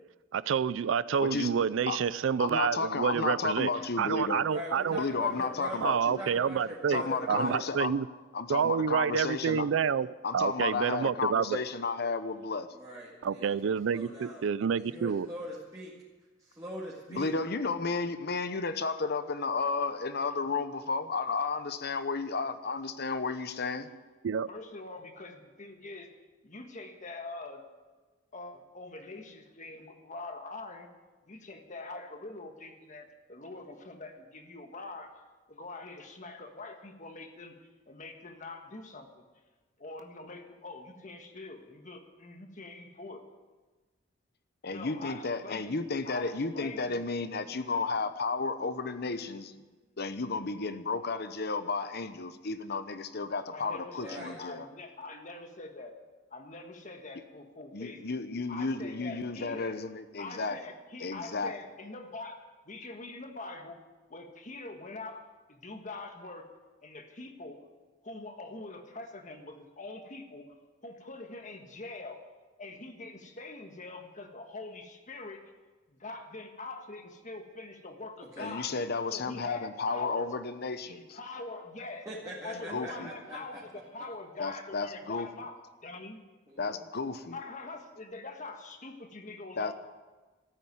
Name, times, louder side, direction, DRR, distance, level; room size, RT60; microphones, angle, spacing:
voice 1, 0.3-3.7 4.0-5.0 5.8-8.1 8.5-10.1 10.3-11.6 13.2-15.3 24.2-24.5, right 7 dB, 75° right, 19 dB, 0.4 m, -28 dB
voice 2, 2.4-4.4 4.9-6.2 6.9-7.9 8.3-9.6 10.2-12.7 17.1-23.9 44.6-49.6 50.0-54.7 57.7-60.6 61.0-61.5 78.4-81.2 82.7-83.1 84.4-85.3 86.6-87.4 89.6-89.7, left 4 dB, 55° left, 11 dB, 0.9 m, -32 dB
voice 3, 4.5-7.6 12.7-14.5 14.8-15.9 16.4-17.3 53.9-54.4 78.4-78.5 82.1-83.6 86.5-86.8, equal, 20° right, -5 dB, 2.1 m, -42 dB
voice 4, 24.5-26.1 26.4-27.6 28.3-30.9 31.3-35.2 35.5-39.2 39.8-43.2 44.7-47.1 53.3-55.9 56.3-58.0 58.5-59.8 60.2-63.8 64.1-66.5 66.8-67.6 68.0-70.5 70.8-72.2 72.6-75.4 76.0-78.7 79.1-80.3 80.8-82.1 82.4-86.2 87.3-89.7, left 2 dB, 40° left, 5 dB, 1.6 m, -44 dB
13.5 x 9.2 x 9.2 m, 1.3 s
head